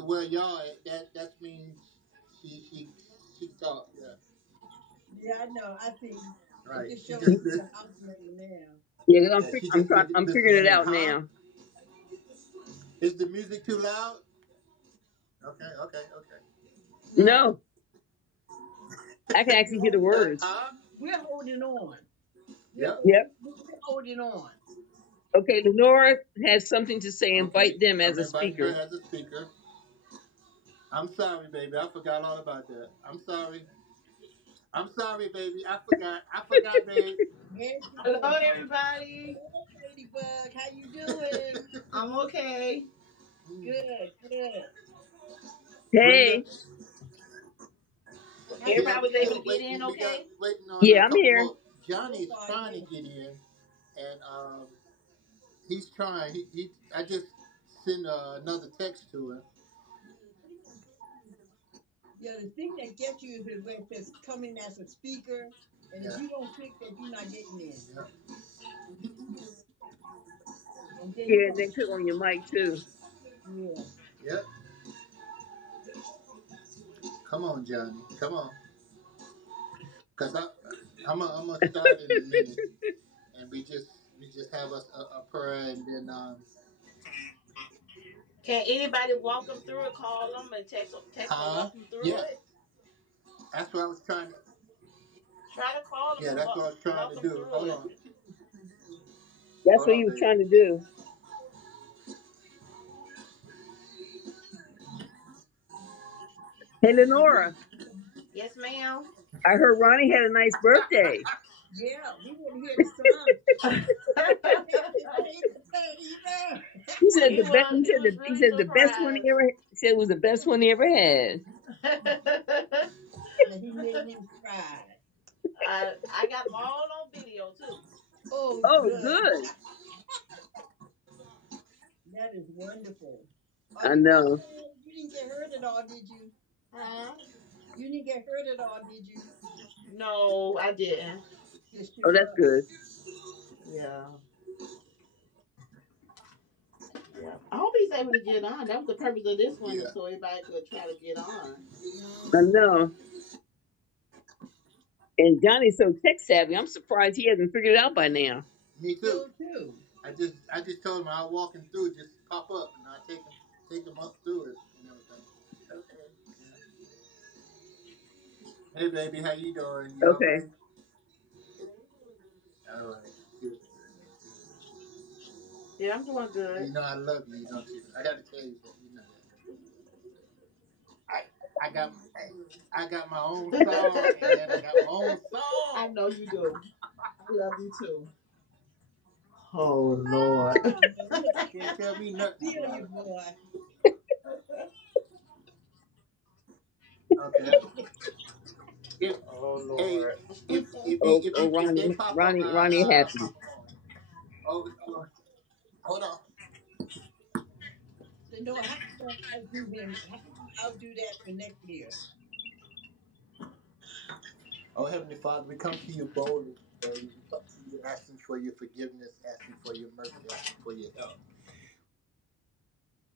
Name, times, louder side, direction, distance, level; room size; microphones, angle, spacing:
voice 1, 0.0-4.1 4.6-5.0 6.2-6.3 6.6-7.6 9.4-11.1 11.4-14.2 15.4-16.4 16.9-17.2 18.5-20.7 22.5-23.0 24.9-25.1 27.3-27.8 28.0-33.8 34.2-37.2 41.1-41.2 41.9-42.0 43.4-43.7 45.1-46.4 46.8-47.5 48.1-51.5 51.9-53.4 53.9-54.8 55.6-59.5 59.7-61.3 62.0-62.1 65.9-66.5 67.0-67.3 67.9-71.2 71.6-71.7 71.9-73.9 74.2-82.6 83.1-86.5 86.8-86.9 88.0-88.2 89.8-90.0 90.8-90.9 91.2-91.7 92.0-92.2 93.3-94.5 94.8-95.1 95.3-95.6 96.2-97.9 98.5-100.2 101.2-105.4 105.7-107.5 108.1-108.2 108.7-108.8 110.7-110.9 111.2-111.4 115.2-115.3 121.5-121.6 123.2-123.4 127.6-128.3 129.6-130.0 130.3-130.4 130.8-131.6 135.1-135.2 136.8-137.8 139.2-139.9 141.4-141.6 142.7-143.8 144.4-144.8 146.8-146.9 149.6-149.8 150.7-150.8 151.2-152.4 153.1-153.4 154.4-154.5 158.8-159.2 160.0-170.5 171.3-172.3 172.6-175.8 176.3-179.8 181.1-185.9 187.0-187.1 187.7-187.8 190.1-190.8 191.5-192.8 193.5-193.7 197.2-197.6 198.5-198.6 199.0-199.1 199.7-200.0 200.5-203.1 203.5-203.7 204.4-205.1 205.8-206.2 206.8-207.1 207.3-207.4 210.4-210.5 213.8-214.3 214.7-216.5 216.8-217.1 217.6-219.4 219.6-220.4 220.7-221.1 221.4-221.9, right 5 dB, 40° right, 1.4 m, -36 dB
voice 2, 5.1-6.3 6.7-8.8 17.1-17.5 19.7-20.1 20.9-22.0 22.7-24.6 37.5-38.4 39.3-41.6 43.6-44.7 48.6-48.8 49.2-49.3 52.1-52.8 62.1-65.5 65.9-67.8 71.0-72.0 73.4-73.9 107.1-107.5 107.9-108.0 111.7-113.3 114.7-114.8 115.2-115.4 115.7-117.5 123.5-125.0 128.3-129.5 129.9-130.6 132.1-133.3 133.7-136.3 137.8-139.3 141.7-142.4 151.9-152.5 159.0-159.8 190.8-191.3 192.2-193.3 197.4-197.5 198.2-198.3 208.3-211.9, right 5 dB, 60° right, 1.9 m, -38 dB
voice 3, 9.1-9.4 9.7-11.2 17.2-17.5 19.3-20.4 23.0-23.2 25.3-28.7 36.5-36.6 45.9-46.4 50.8-51.5 71.3-72.8 81.8-82.9 99.6-100.8 106.8-107.5 109.4-111.2 113.0-113.1 117.0-119.5 119.8-121.4 128.6-129.4 133.8-134.4 142.0-142.6 152.3-152.9 155.2-158.4 170.0-170.4 184.0-184.1 184.7-184.8 193.8-193.9 201.0-203.3, left 7 dB, 30° left, 0.4 m, -21 dB
voice 4, 38.0-39.4 41.9-42.9 48.6-50.2 67.0-67.1 68.6-68.7 71.8-71.9 72.7-72.8 87.0-88.2 88.4-91.6 91.9-92.3 95.6-96.6 96.9-97.1 97.4-97.8 108.3-109.1 112.6-112.7 113.6-113.9 114.2-115.2 117.2-119.2 120.4-120.5 121.7-122.9 123.2-123.5 123.9-124.0 125.6-127.8 136.7-137.2 139.9-141.2 143.6-144.2 146.2-146.3 146.9-151.6 167.9-168.0 175.2-175.3 175.8-176.7 183.5-185.1 185.7-186.6 187.3-188.1 189.3-190.7 191.1-192.8 194.2-195.0 196.8-197.0 198.0-198.1 198.4-198.5 198.8-199.0 199.3-200.9 201.3-201.4 202.7-203.5 203.9-204.5 206.9-207.0 208.0-208.1 208.5-210.1 211.9-212.1 212.4-212.7 213.4-213.6 214.5-214.6 215.7-215.8 219.4-219.5 220.0-220.7 221.0-221.1, left 2 dB, 55° left, 1.3 m, -31 dB
4.0 x 3.8 x 2.6 m
cardioid pair, 90°, 30 cm